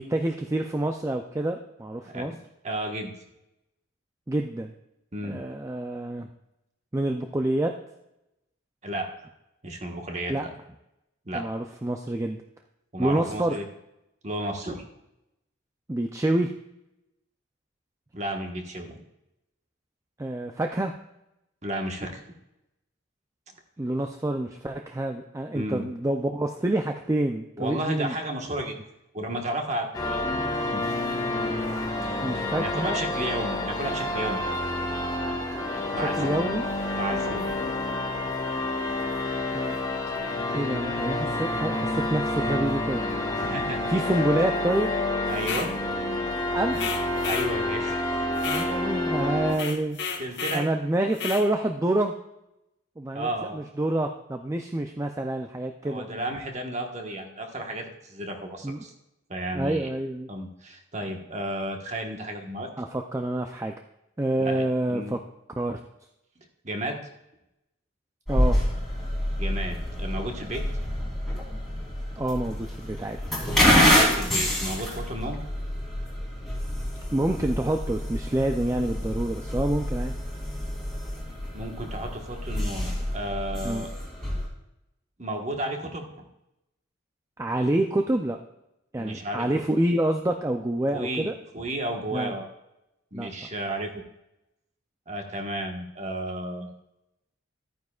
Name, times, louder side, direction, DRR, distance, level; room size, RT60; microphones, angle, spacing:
voice 1, 0.0-2.3 4.3-4.7 5.2-6.3 6.9-7.7 10.3-10.4 11.3-12.4 13.0-13.6 15.9-16.5 20.2-20.9 23.8-28.1 32.2-33.0 35.9-36.7 39.5-39.8 40.5-43.0 43.9-44.9 46.5-47.0 48.4-50.0 50.5-52.1 53.0-56.2 58.6-58.8 59.5-60.3 62.8-63.7 64.2-65.2 65.6-65.8 68.3-68.6 72.2-73.2 77.1-80.1 83.6-83.9 87.4-88.4 88.9-91.3 92.1-92.3 93.1-93.3, right 1 dB, 15° right, 4 dB, 0.4 m, -27 dB
voice 2, 2.0-2.4 2.6-3.1 5.1-5.4 8.8-9.1 9.6-10.5 11.2-11.4 12.9-13.7 14.2-14.8 18.1-19.0 21.6-22.2 25.5-25.9 27.6-28.8 29.1-30.3 30.7-30.8 32.6-34.6 35.9-36.4 36.9-37.4 43.4-43.8 45.3-45.7 47.2-48.0 50.2-50.7 53.1-53.6 55.8-58.9 59.3-59.9 60.3-62.7 64.4-65.2 66.6-67.0 69.4-70.6 73.6-75.4 81.5-83.9 85.2-86.2 89.0-89.6 90.9-92.5 93.1-93.9 95.1-96.7, right 1 dB, 35° right, 3 dB, 1.3 m, -33 dB
Budapest Cathedral Organ with Tourist Noise, 29.9-49.5, left 2 dB, 15° left, 1.2 m, -28 dB
sound 1, 45.4-45.7 46.8-47.5 48.4-48.7 49.5-50.7 51.2-51.5, left 6 dB, 55° left, 1.2 m, -32 dB
sound 2, 68.3-84.5, left 1 dB, ahead, 2.5 m, -27 dB
13.0 x 9.3 x 2.4 m, 0.88 s
head